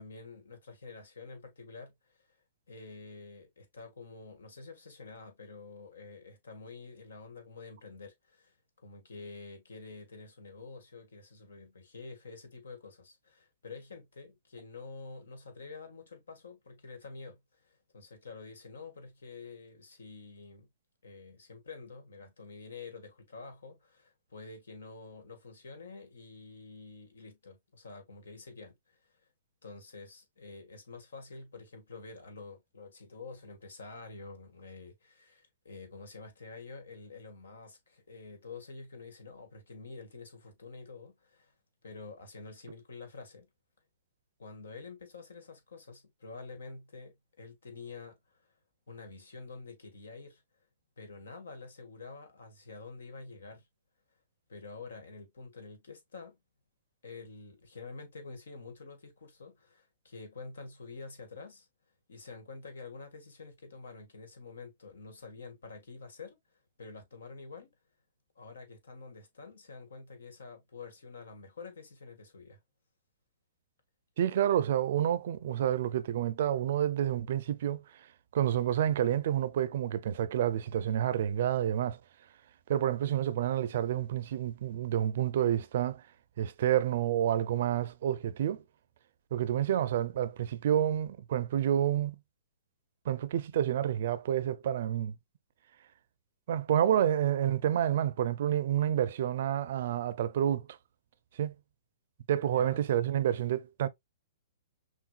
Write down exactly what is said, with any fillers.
también nuestra generación en particular eh, está como, no sé si obsesionada, pero eh, está muy en la onda como de emprender, como que quiere tener su negocio, quiere ser su propio jefe, ese tipo de cosas. Pero hay gente que no, no se atreve a dar mucho el paso porque les da miedo. Entonces, claro, dice, no, pero es que si, eh, si emprendo, me gasto mi dinero, dejo el trabajo, puede que no, no funcione y, y listo. O sea, como que ahí se quedan. Entonces, eh, es más fácil, por ejemplo, ver a lo, lo exitoso, un empresario, eh, eh, ¿cómo se llama este gallo? El Elon Musk, eh, todos ellos que uno dice, no, pero es que mira, él tiene su fortuna y todo, pero haciendo el símil con la frase, cuando él empezó a hacer esas cosas, probablemente él tenía una visión donde quería ir, pero nada le aseguraba hacia dónde iba a llegar. Pero ahora, en el punto en el que está, el, generalmente coinciden mucho los discursos que cuentan su vida hacia atrás y se dan cuenta que algunas decisiones que tomaron, que en ese momento no sabían para qué iba a ser, pero las tomaron igual, ahora que están donde están, se dan cuenta que esa pudo haber sido una de las mejores decisiones de su vida. Sí, claro, o sea, uno, como- o sea, lo que te comentaba, uno desde un principio, cuando son cosas en calientes, uno puede como que pensar que la situación es arriesgada y demás. Pero, por ejemplo, si uno se pone a analizar desde un principio, desde un punto de vista externo o algo más objetivo, lo que tú mencionas, o sea, al principio, por ejemplo, yo, por ejemplo, ¿qué situación arriesgada puede ser para mí? Bueno, pongámoslo en, en el tema del man, por ejemplo, una, una inversión a, a- a tal producto, ¿sí? Entonces, pues obviamente Ya, si haces una inversión de tan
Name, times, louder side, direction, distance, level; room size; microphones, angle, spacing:
voice 1, 0.0-2.4 2.7-8.6 8.8-20.7 21.0-29.2 29.6-41.5 41.8-43.5 44.4-48.4 48.9-50.4 51.0-53.7 54.5-56.4 57.0-61.7 62.1-66.4 66.8-67.7 68.3-72.6 102.5-102.9, left 4 dB, 85° left, 1.6 m, -48 dB
voice 2, 74.2-77.8 78.3-82.0 82.7-86.0 86.4-88.6 89.3-92.2 93.1-95.1 96.5-100.7 101.4-101.5 102.3-103.9, right 10 dB, 60° right, 0.5 m, -29 dB
5.9 x 2.3 x 2.4 m
hypercardioid pair, 135°, 0 cm